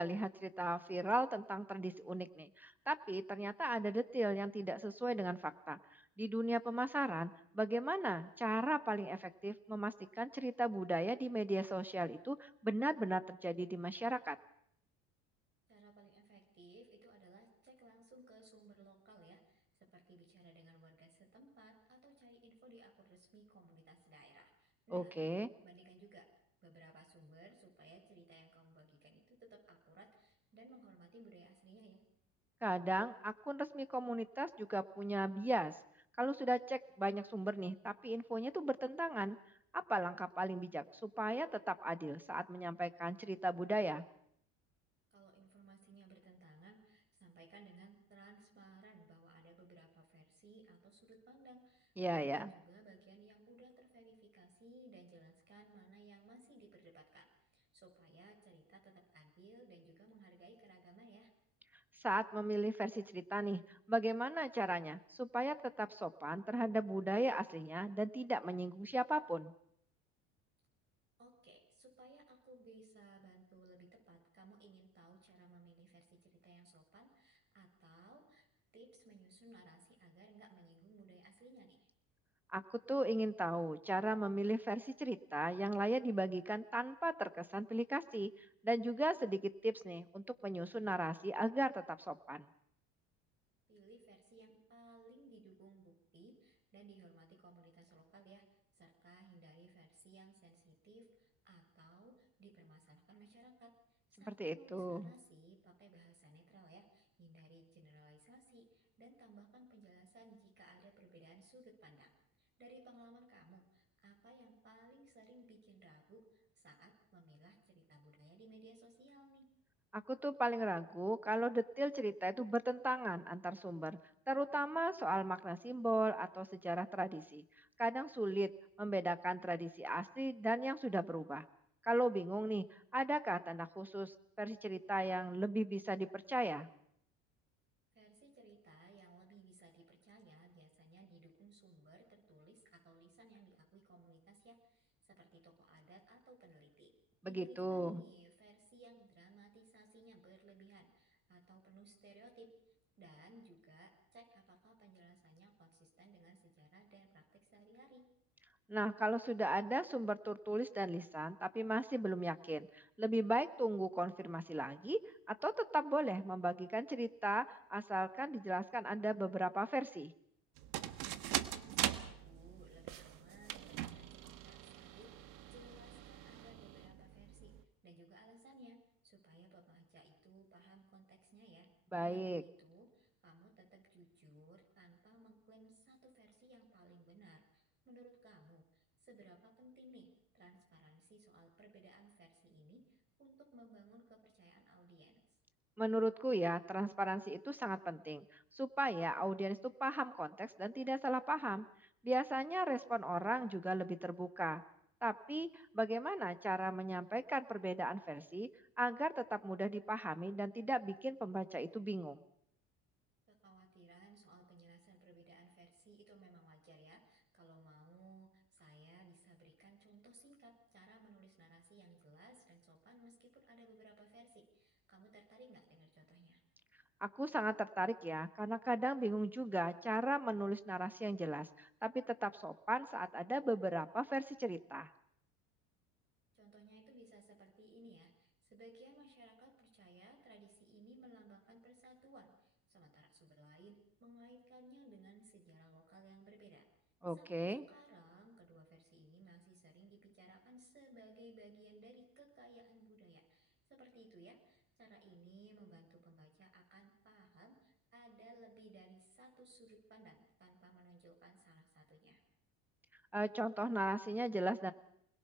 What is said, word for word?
Lihat cerita viral tentang tradisi unik nih, tapi ternyata ada detail yang tidak sesuai dengan fakta. Di dunia pemasaran, bagaimana cara paling efektif memastikan cerita budaya di media sosial itu benar-benar terjadi di masyarakat? Cara paling efektif itu adalah cek langsung ke sumber lokal ya, seperti bicara dengan warga setempat atau cari info di akun resmi komunitas daerah. Nah, Oke. bandingkan juga beberapa sumber supaya cerita yang kamu bagikan itu tetap akurat dan menghormati budaya aslinya ya. Kadang akun resmi komunitas juga punya bias. Kalau sudah cek banyak sumber nih, tapi infonya tuh bertentangan, apa langkah paling bijak supaya tetap adil saat menyampaikan cerita budaya? Kalau informasinya bertentangan, sampaikan dengan transparan bahwa ada beberapa versi atau sudut pandang. Iya Bagikan ya. juga bagian yang udah terverifikasi dan jelaskan mana yang masih diperdebatkan, supaya cerita tetap adil dan juga menghargai keragaman ya. Saat memilih versi cerita nih, bagaimana caranya supaya tetap sopan terhadap budaya aslinya dan tidak menyinggung siapapun? Oke, supaya aku bisa bantu lebih tepat, kamu ingin tahu cara memilih versi cerita yang sopan atau tips menyusun narasi agar nggak menyinggung budaya aslinya nih? Aku tuh ingin tahu cara memilih versi cerita yang layak dibagikan tanpa terkesan pilih kasih dan juga sedikit tips nih untuk menyusun narasi agar tetap sopan. Pilih versi yang paling didukung bukti dan dihormati komunitas lokal ya, serta hindari versi yang sensitif atau dipermasalahkan masyarakat. Saat Seperti itu. menulis narasi, pakai bahasa netral ya, hindari generalisasi, dan tambahkan penjelasan jika ada perbedaan sudut pandang. Dari pengalaman kamu, apa yang paling sering bikin ragu saat memilah cerita budaya di media sosial nih? Aku tuh paling ragu kalau detail cerita itu bertentangan antar sumber, terutama soal makna simbol atau sejarah tradisi. Kadang sulit membedakan tradisi asli dan yang sudah berubah. Kalau bingung nih, adakah tanda khusus versi cerita yang lebih bisa dipercaya? Versi cerita yang lebih bisa dipercaya biasanya didukung sumber tertulis atau lisan yang diakui komunitas ya, seperti tokoh adat atau peneliti. Hindari Begitu. juga nih versi yang dramatisasinya berlebihan atau penuh stereotip. Dan juga cek apakah penjelasannya konsisten dengan sejarah dan praktik sehari-hari. Nah, kalau sudah ada sumber tertulis dan lisan, tapi masih belum yakin, lebih baik tunggu konfirmasi lagi atau tetap boleh membagikan cerita asalkan dijelaskan ada beberapa versi. Menurutku lebih aman bagikan cerita sambil jelaskan ada beberapa versi dan juga alasannya supaya pembaca itu paham konteksnya ya. Dengan Baik. begitu, kamu tetap jujur tanpa mengklaim satu versi yang paling benar. Menurut kamu, seberapa penting nih transparansi soal perbedaan versi ini untuk membangun kepercayaan audiens? Menurutku ya, transparansi itu sangat penting supaya audiens itu paham konteks dan tidak salah paham. Biasanya respon orang juga lebih terbuka. Tapi bagaimana cara menyampaikan perbedaan versi agar tetap mudah dipahami dan tidak bikin pembaca itu bingung? Kekhawatiran soal penjelasan perbedaan versi itu memang wajar ya. Kalau mau, saya bisa berikan contoh singkat cara menulis narasi yang jelas dan sopan meskipun ada beberapa versi. Kamu tertarik nggak dengar contohnya? Aku sangat tertarik ya, karena kadang bingung juga cara menulis narasi yang jelas, tapi tetap sopan saat ada beberapa versi cerita. Contohnya itu bisa seperti ini ya. Sebagian masyarakat percaya tradisi ini melambangkan persatuan, sementara sumber lain mengaitkannya dengan sejarah lokal yang berbeda. Sampai Oke. sekarang, kedua versi ini masih sering dibicarakan sebagai bagian dari kekayaan budaya. Seperti itu ya. Cara ini membantu pembaca akan paham ada lebih dari satu sudut pandang tanpa menonjolkan salah satunya. Eh, contoh narasinya jelas dan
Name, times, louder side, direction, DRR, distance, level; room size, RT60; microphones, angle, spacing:
voice 1, 0.0-5.8 6.2-14.4 24.9-25.5 32.6-35.8 36.2-39.4 39.7-44.0 52.0-52.5 62.0-69.5 82.5-88.3 88.6-92.5 104.3-105.1 119.9-124.0 124.3-127.4 127.8-128.5 128.8-131.4 131.8-136.7 147.2-148.0 158.7-165.0 165.3-170.1 181.9-182.4 195.8-201.6 202.0-204.6 205.0-208.5 208.8-212.2 227.0-234.9 247.0-247.6 263.1-264.7, right 1 dB, 5° right, 13 dB, 1.3 m, -37 dB
voice 2, 15.7-19.6 19.9-25.2 25.6-26.2 26.6-32.0 45.1-57.3 57.5-61.3 71.2-78.5 78.7-81.9 93.7-98.4 98.8-103.7 104.1-112.1 112.4-119.5 137.9-144.9 145.2-146.9 147.3-152.5 153.0-157.2 157.5-158.0 171.3-177.5 177.8-178.8 179.0-181.7 182.0-188.6 189.0-190.1 190.3-195.2 213.3-226.4 236.3-246.6 247.1-262.2, right 2 dB, 30° right, 4 dB, 7.2 m, -61 dB
sound 1, 170.6-177.6, right 14 dB, 70° right, 1.4 m, -42 dB
29.0 x 21.0 x 5.7 m, 0.70 s
supercardioid pair, 105°, 33 cm